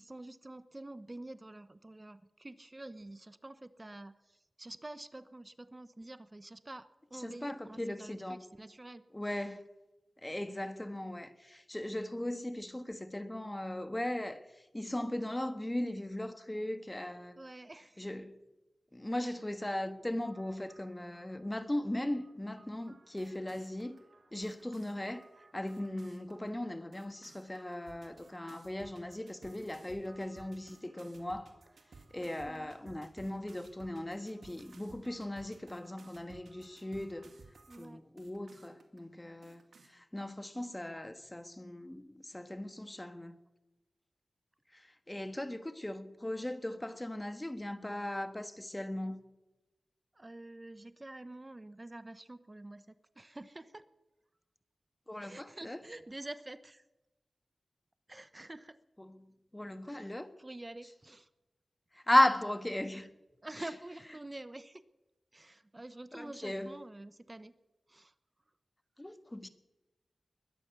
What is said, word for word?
Ils sont justement tellement baignés dans leur, dans leur culture, ils cherchent pas en fait à, ils cherchent pas, je sais pas comment, je sais pas comment te dire, enfin ils cherchent pas à Ils cherchent pas à embellir pour copier ainsi dire le truc, l'Occident. c'est naturel. Ouais, exactement, ouais. Je, je trouve aussi, puis je trouve que c'est tellement, euh, ouais, ils sont un peu dans leur bulle, ils vivent leur truc. euh, Ouais. je, Moi, j'ai trouvé ça tellement beau, en fait, comme euh, maintenant, même maintenant qui ai fait l'Asie, j'y retournerai. Avec mon, mon compagnon, on aimerait bien aussi se refaire euh, donc un voyage en Asie parce que lui, il n'a pas eu l'occasion de visiter comme moi. Et euh, on a tellement envie de retourner en Asie, puis beaucoup plus en Asie que par exemple en Amérique du Sud Ouais. ou, ou autre. Donc, euh, non, franchement, ça, ça, a son, ça a tellement son charme. Et toi, du coup, tu projettes de repartir en Asie ou bien pas, pas spécialement? Euh, j'ai carrément une réservation pour le mois sept. Pour le quoi? Le? Déjà faite Pour, pour le quoi? Le? pour y aller. Ah, pour, ok, ok. Pour y retourner, oui. Ouais, je retourne au Ok. Japon euh, cette année. Ah, trop bien.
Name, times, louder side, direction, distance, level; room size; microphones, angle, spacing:
voice 1, 0.0-9.5 17.4-18.1 19.2-19.3 32.4-32.8 37.7-38.0 50.1-53.9 55.2-56.8 58.1-58.8 59.9-60.1 60.4-61.3 63.4-64.8 65.3-67.5 67.9-68.1, right 2 dB, 30° right, 0.8 m, -48 dB
voice 2, 7.1-8.5 9.1-9.7 10.2-14.4 14.7-17.4 18.0-18.4 18.9-24.0 24.3-25.3 25.5-31.5 32.1-37.3 37.8-39.6 39.9-43.4 44.7-49.3 55.1-55.8 59.0-60.3 61.9-63.1 63.6-63.7 66.1-66.8 69.0-69.5, left 1 dB, 20° left, 1.4 m, -37 dB
sound 1, 20.1-37.9 38.2-39.0 39.4-39.9, right 3 dB, 80° right, 2.3 m, -59 dB
22.0 x 8.9 x 6.9 m
cardioid pair, 45°, 0 cm